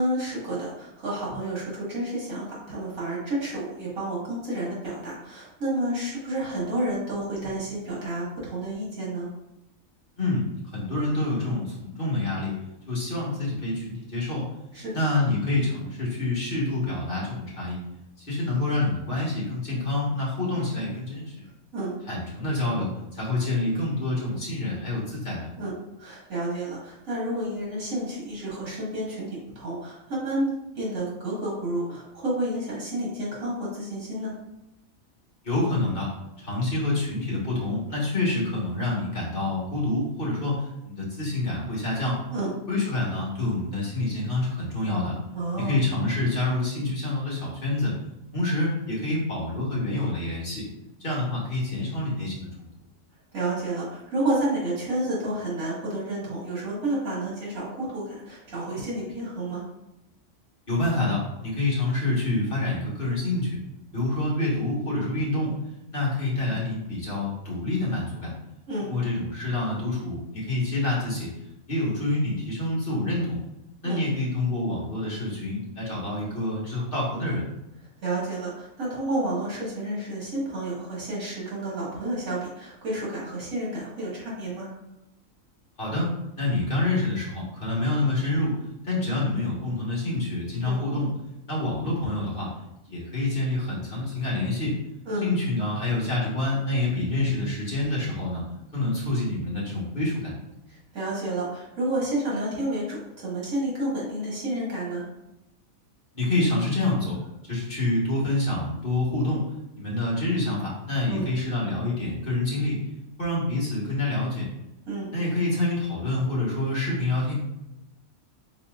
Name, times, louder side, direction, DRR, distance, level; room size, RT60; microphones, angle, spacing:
voice 1, 0.0-9.3 14.7-14.9 21.7-21.9 25.6-25.7 26.0-34.3 42.3-42.5 45.3-45.7 53.3-59.6 68.7-68.9 73.8-74.0 78.0-84.7 90.6-90.8 95.1-95.3 100.9-105.1 111.1-111.3 114.9-115.1, right 1 dB, 80° right, -6 dB, 2.2 m, -30 dB
voice 2, 10.7-12.5 12.9-14.4 14.9-17.8 18.2-21.4 22.1-25.5 35.4-36.1 36.4-42.2 42.7-45.2 45.5-47.9 48.3-50.7 51.0-52.7 60.7-63.6 63.9-65.6 65.9-68.3 68.8-71.3 71.7-73.4 73.8-77.5 85.8-86.1 86.3-88.6 88.8-91.1 91.5-92.5 92.9-94.8 95.2-98.4 98.7-100.3 106.1-107.2 107.4-109.5 109.7-112.8 113.2-114.5 115.1-117.3, left 2 dB, 40° left, -5 dB, 1.5 m, -27 dB
5.0 x 4.2 x 2.4 m, 0.90 s
omnidirectional pair, 1.4 m